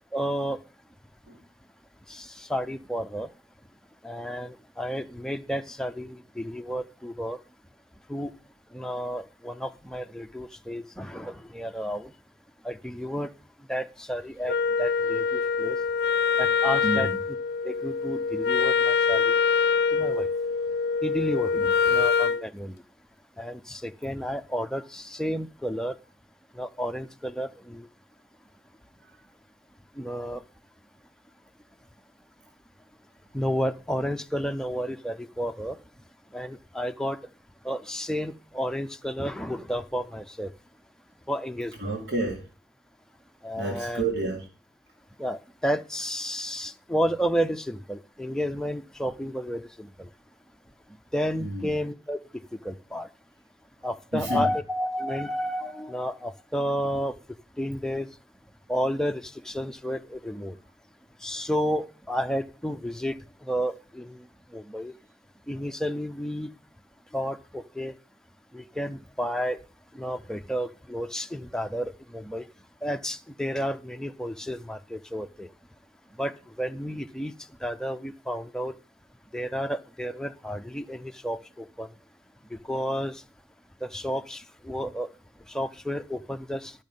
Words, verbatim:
a sari for her, and I made that sari delivered to her through uh, one of my relatives stays near her house. I delivered that sari at that relative's place and asked that relative to deliver my sari to my wife. He delivered it uh, manually. And second, I ordered same color, the orange color, mm, uh, Nawar orange color Nawari sari for her, and I got a same orange color kurta for myself for engagement. Okay, that's And good, yeah. yeah, that's was a very simple engagement shopping was very simple. Then Mm. came the difficult part. After our engagement, now after fifteen days, all the restrictions were removed. So I had to visit her in Mumbai. Initially, we thought, okay, we can buy you know, better clothes in Dadar in Mumbai, as there are many wholesale markets over there. But when we reached Dada, we found out there are there were hardly any shops open because the shops were uh, shops were open just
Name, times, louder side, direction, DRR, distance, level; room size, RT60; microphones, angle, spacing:
voice 1, 0.1-0.6 2.1-3.3 4.0-7.4 8.1-8.3 8.7-12.1 12.6-13.3 13.7-15.8 16.4-17.1 17.6-19.3 19.9-20.3 21.0-21.6 21.9-22.7 23.4-25.9 26.6-27.9 30.0-30.4 33.3-35.8 36.3-37.2 37.6-40.5 41.3-41.7 43.4-44.0 45.2-50.1 51.1-52.2 52.6-53.1 53.8-57.1 57.6-58.1 58.7-60.6 61.2-63.1 63.5-64.2 64.5-64.9 65.5-66.5 67.1-67.9 68.5-69.6 69.9-72.4 72.8-75.5 76.2-76.3 76.6-77.3 77.6-78.7 79.3-81.9 82.7-83.2 83.8-85.1 85.5-86.7, equal, 5° left, 7 dB, 0.5 m, -31 dB
Wind instrument woodwind instrument, 14.5-22.4, left 5 dB, 70° left, 0.4 m, -24 dB
voice 2, 16.8-17.1 21.6-21.7 29.0-29.1 41.8-42.5 43.6-44.5 51.4-51.7 54.1-54.5, right 2 dB, 85° right, -1 dB, 2.8 m, -30 dB
12.5 x 6.4 x 5.3 m, 0.34 s
head